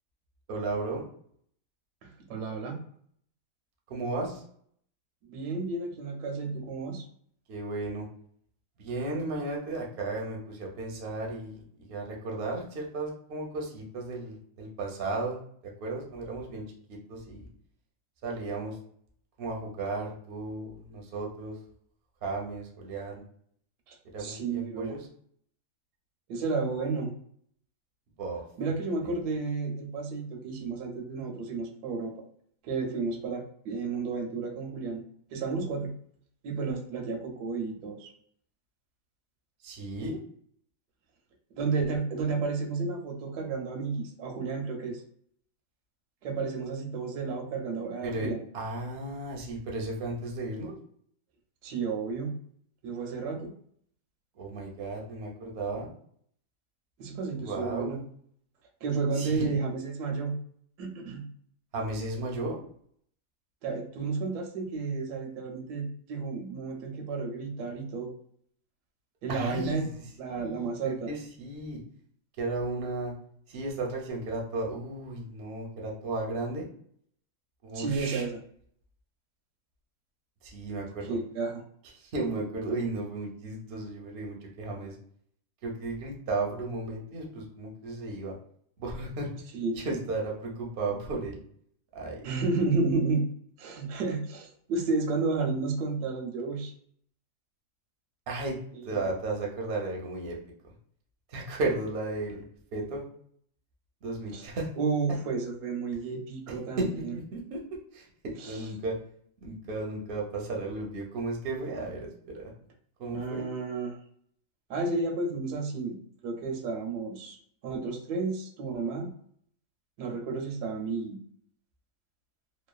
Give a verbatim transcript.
Hola, bro. Hola, hola. ¿Cómo vas? Bien, bien, aquí en la casa. ¿Y tú cómo vas? Qué bueno. Bien, imagínate, acá me puse a pensar y, y a recordar ciertas como cositas del, del pasado. ¿Te acuerdas cuando éramos bien chiquitos y salíamos como a jugar, tú, nosotros, James, Julián, éramos bien Sí, bro. pollos? Ese era bueno. Bof, Mira que yo me increíble. acordé del paseíto que hicimos antes de nosotros irnos para Europa, que fuimos para eh, Mundo Aventura con Julián, que estábamos los cuatro, y pues los, la tía Coco y todos. Sí, Donde, te- donde aparecemos en la foto cargando a Migis, a Julián creo que es, que aparecemos así todos de lado cargando a, a pero, Julián. ah, sí, pero ese fue antes de irnos. Sí, obvio. Eso fue hace rato. Oh my God, no me acordaba. Ese paseíto estuvo Wow, bueno. Que fue sí. donde James se desmayó. ¿James se desmayó? Te- Tú nos contaste que, o sea, literalmente llegó un momento en que paró de gritar y todo. En la Ay, vaina, la, la sí, más creo alta. que sí. Que era una. Sí, esta atracción que era toda. Uy, no, que era toda grande. Uy, Sí, esa, esa. sí, me acuerdo. Qué caja. Me acuerdo. Y no, fue muy chistoso. Yo me reí mucho que James. Creo que gritaba por un momento y después, como que se iba. Sí. Yo estaba era preocupado por él. Ay, no. Ustedes cuando bajaron nos contaron, yo, uy, Ay, te, va- te vas a acordar de algo muy épico. ¿Te acuerdas la del feto? dos mil cuatro. uf, eso fue muy épico también. Eso nunca, nunca, nunca va a pasar al olvido. ¿Cómo es que fue? A ver, espera. ¿Cómo fue? Ah, ah, ese día pues fuimos al cine. Creo que estábamos nosotros tres, tu mamá. No recuerdo si estaba mi,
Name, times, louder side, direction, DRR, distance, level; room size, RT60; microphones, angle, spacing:
voice 1, 0.5-1.0 3.9-4.4 7.5-8.1 8.8-17.5 18.2-18.8 19.4-21.6 22.2-23.2 24.1-25.1 28.2-28.7 29.0-29.2 39.6-40.2 48.0-50.8 54.4-55.9 57.4-58.0 59.1-59.6 61.7-62.6 69.3-70.0 70.3-71.8 72.4-73.1 73.5-76.6 77.6-78.3 80.4-81.1 81.9-85.0 85.6-88.4 88.8-89.3 89.7-91.4 91.9-92.3 98.3-98.6 98.8-100.4 101.3-102.4 102.7-103.0 104.0-104.7 106.8-109.0 109.4-112.5 113.0-113.5, right 2 dB, 55° right, -1 dB, 0.7 m, -34 dB
voice 2, 2.0-2.8 5.3-7.0 23.9-25.0 26.3-27.1 28.6-32.1 32.6-35.0 35.3-35.9 36.4-38.1 41.5-45.0 46.2-48.4 51.6-52.3 52.8-53.5 57.0-58.0 58.8-60.4 60.8-61.3 63.6-68.1 69.2-71.1 77.7-78.4 81.0-81.6 89.5-89.8 92.2-93.3 93.6-96.7 98.7-99.0 104.3-104.5 104.8-107.1 108.4-108.6 113.1-114.0 114.7-116.0 116.2-117.4 117.6-119.1 120.0-121.2, right 4 dB, 80° right, 2 dB, 1.1 m, -32 dB
3.0 x 2.0 x 2.3 m, 0.63 s
omnidirectional pair, 1.7 m